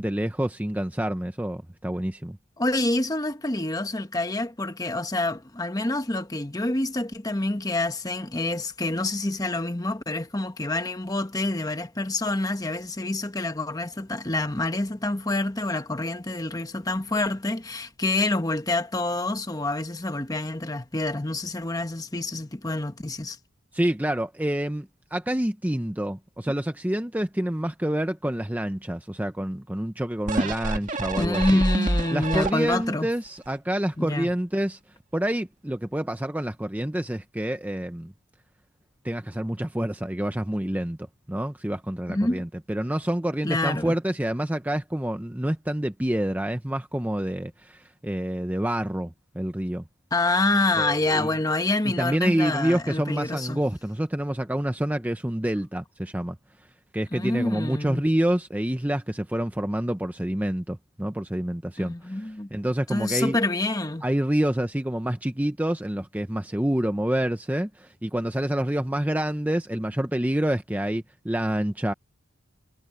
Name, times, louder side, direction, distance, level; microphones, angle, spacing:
voice 1, 0.0-2.4 23.7-31.6 32.1-34.8 35.1-38.1 39.0-41.0 41.3-49.8 50.8-51.4 51.8-56.4 56.9-63.4 64.0-71.9, right 1 dB, 10° right, 0.6 m, -27 dB
voice 2, 2.6-23.4 31.2-33.1 34.0-34.3 42.1-42.5 43.4-44.0 50.1-53.6 57.1-58.0 61.8-62.5 62.9-64.0, left 2 dB, 15° left, 1.1 m, -27 dB
sound 1, 30.3-33.0 33.5-33.6, right 2 dB, 40° right, 2.3 m, -27 dB
head